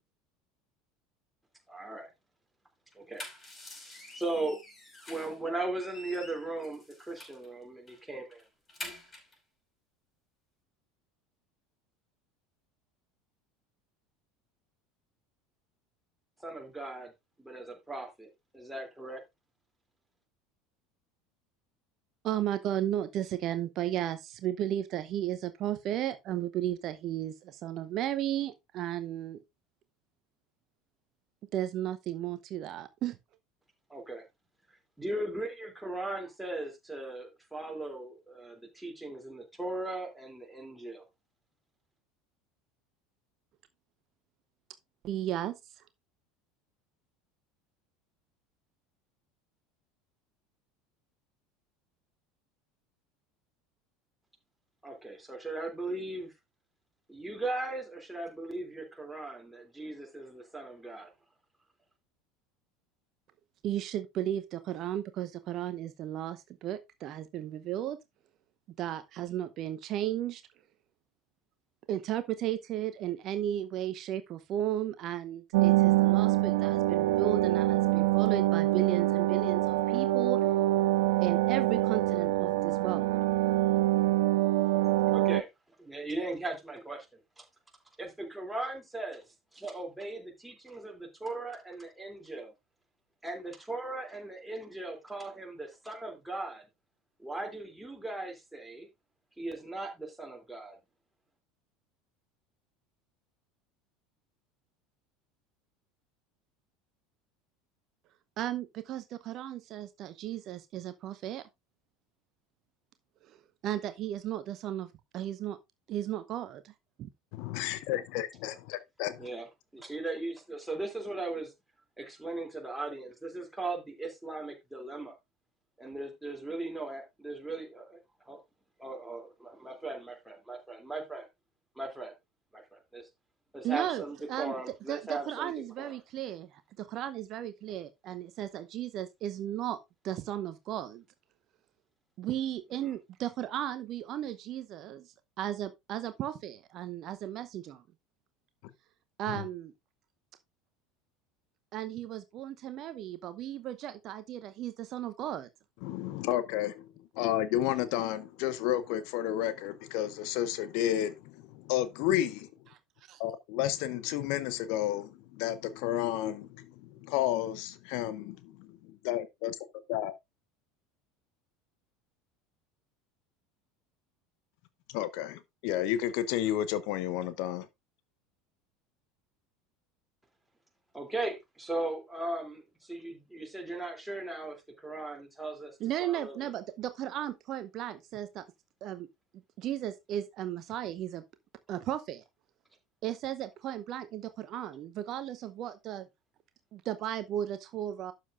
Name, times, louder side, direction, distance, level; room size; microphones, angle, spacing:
voice 1, 1.7-2.1 2.9-3.2 4.1-4.6 5.1-8.4 16.4-17.1 17.4-19.2 33.9-34.2 35.0-41.0 54.8-56.3 57.1-61.1 85.1-85.5 85.8-87.4 88.0-89.2 89.5-92.5 93.2-96.6 97.2-98.9 99.4-100.8 119.2-121.5 122.0-125.1 125.8-128.0 128.2-128.4 128.8-129.2 129.6-131.2 131.8-132.1 132.5-133.1 133.5-135.9 142.8-142.9 180.9-185.7 186.0-186.5, right 2 dB, 5° right, 2.9 m, -38 dB
sound 1, 2.9-5.4 5.7-7.5 7.9-8.0 8.3-9.4, left 2 dB, 20° left, 5.2 m, -47 dB
voice 2, 22.2-29.4 31.5-33.2 45.0-45.6 63.6-68.0 68.8-70.4 71.9-80.4 81.2-83.2 108.4-111.5 113.3-113.4 113.6-115.6 115.9-116.7 117.0-117.1 133.6-134.5 134.9-139.8 140.0-141.0 142.2-145.1 145.4-147.8 149.2-149.7 151.7-155.5 163.1-163.2 185.8-188.5 188.8-189.1 189.6-191.2 191.7-192.2 193.0-196.1 196.7-198.1, right 12 dB, 45° right, 0.8 m, -35 dB
sound 2, 75.5-85.4, right 17 dB, 60° right, 0.4 m, -25 dB
voice 3, 117.3-119.3 149.3-149.4 155.8-156.9 157.1-162.5 163.2-168.8 169.0-169.6 169.9-170.1 174.9-177.7, left 12 dB, 55° left, 0.7 m, -31 dB
12.0 x 7.6 x 2.5 m
figure-of-eight pair, 70°, 0 cm